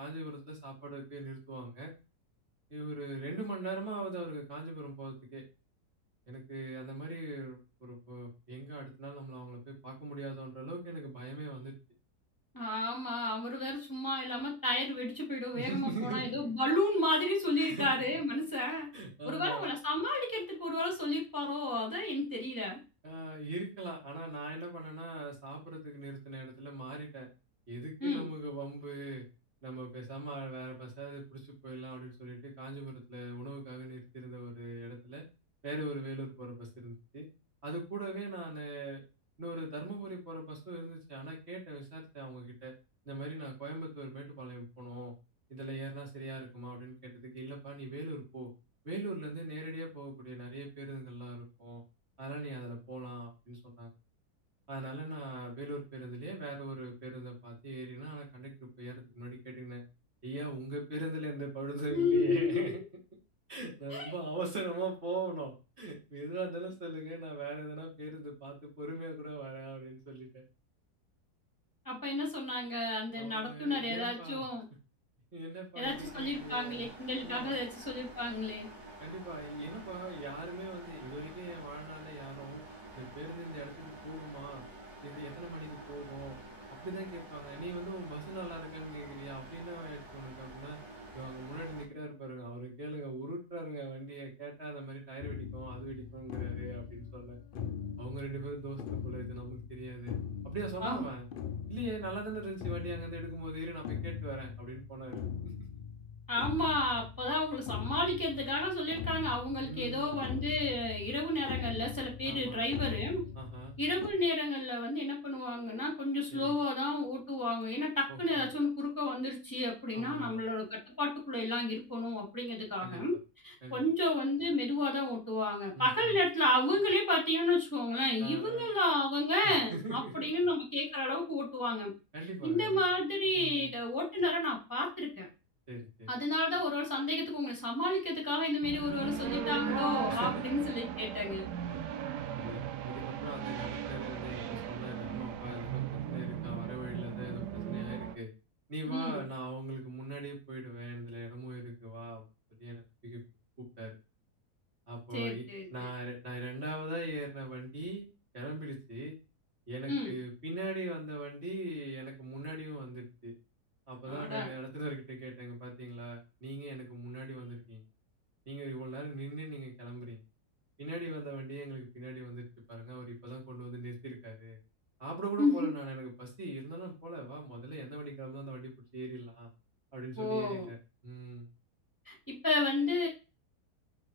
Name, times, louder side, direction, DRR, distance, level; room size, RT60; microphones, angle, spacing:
voice 1, 0.0-1.9 2.7-5.4 6.3-11.7 15.5-16.5 17.6-18.2 18.9-19.7 23.0-27.3 27.7-29.2 29.6-35.2 35.6-37.3 37.6-39.0 39.4-42.7 43.1-45.1 45.5-48.5 48.8-51.8 52.2-53.9 54.7-58.5 58.8-59.8 60.2-62.8 63.5-70.4 73.1-74.5 75.3-76.9 77.2-77.6 79.0-82.6 82.9-84.6 85.0-86.4 86.8-90.8 91.1-97.4 98.0-100.1 100.4-101.3 101.7-105.2 109.6-110.2 112.2-112.6 113.3-113.7 116.3-116.5 118.1-118.4 119.9-120.4 122.8-123.0 123.6-123.8 125.7-126.2 128.2-128.7 129.4-130.3 132.1-132.8 133.3-133.7 135.7-136.1 140.1-140.4 141.6-141.8 142.4-148.3 148.7-152.2 152.6-153.2 153.6-154.0 154.9-158.0 158.3-159.2 159.7-163.3 163.9-167.8 168.5-170.2 170.8-174.6 175.0-179.5 179.9-180.8 181.0-181.5, right 2 dB, 40° right, -3 dB, 2.7 m, -41 dB
voice 2, 12.5-18.9 19.3-22.8 28.0-28.3 61.9-62.7 63.9-64.1 71.9-74.6 75.8-78.7 100.8-101.0 106.3-113.2 113.8-123.2 123.4-131.9 132.4-135.3 136.1-141.5 148.9-149.2 155.1-155.7 159.9-160.2 164.1-164.5 175.4-175.7 180.2-180.7 182.1-183.1, left 1 dB, 10° left, -1 dB, 2.2 m, -32 dB
sound 1, 75.8-91.9, right 2 dB, 65° right, 2.6 m, -49 dB
sound 2, 95.2-114.1, left 7 dB, 85° left, 0.4 m, -41 dB
sound 3, 138.6-148.2, right 10 dB, 85° right, 1.2 m, -37 dB
4.7 x 4.5 x 4.6 m, 0.30 s
omnidirectional pair, 1.7 m